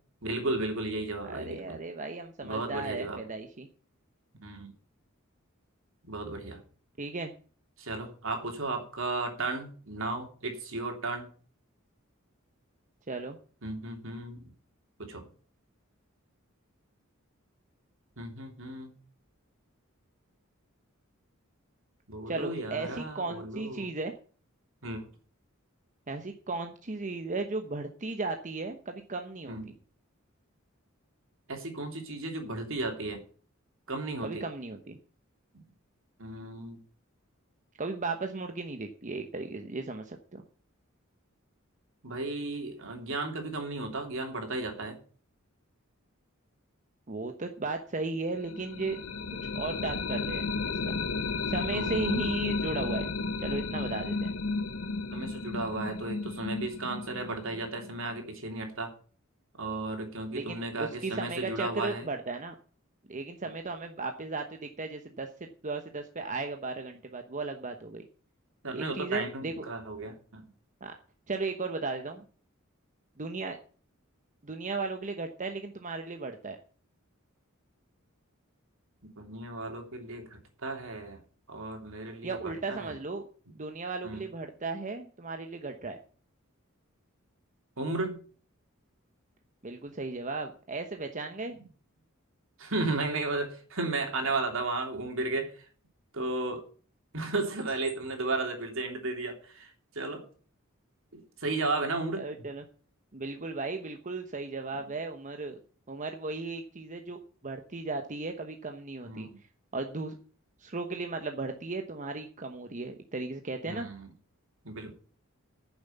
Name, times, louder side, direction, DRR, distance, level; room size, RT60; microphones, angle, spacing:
voice 1, 0.2-1.8 2.4-3.2 4.4-4.7 6.0-6.6 7.8-11.3 13.6-14.5 15.0-15.2 18.2-18.9 22.1-23.9 24.8-25.0 29.5-29.7 31.5-33.2 33.9-34.4 36.2-36.8 42.0-45.0 51.7-52.3 55.1-58.9 59.6-62.1 68.6-70.5 79.2-81.2 81.5-82.9 84.0-84.2 87.8-88.2 92.6-95.5 96.1-96.6 97.1-100.2 101.1-102.2 109.0-109.4 113.6-114.1 114.6-114.9, right 2 dB, 70° right, 3 dB, 3.2 m, -34 dB
voice 2, 1.2-3.7 7.0-7.3 13.1-13.4 22.3-24.1 26.1-29.7 34.2-35.0 37.8-40.4 47.1-49.0 49.5-50.4 50.7-51.0 51.5-53.1 53.4-54.3 60.3-62.5 63.1-68.0 68.7-69.7 70.8-70.9 71.3-72.2 73.2-73.6 74.4-76.6 82.2-83.2 83.6-86.0 89.6-91.6 102.2-102.6 103.1-105.6 105.9-109.3 109.7-110.2 110.6-113.9, right 3 dB, 35° right, 5 dB, 1.0 m, -36 dB
sound 1, 48.4-58.2, left 4 dB, 85° left, 0.9 m, -33 dB
9.6 x 7.2 x 9.1 m, 0.43 s
head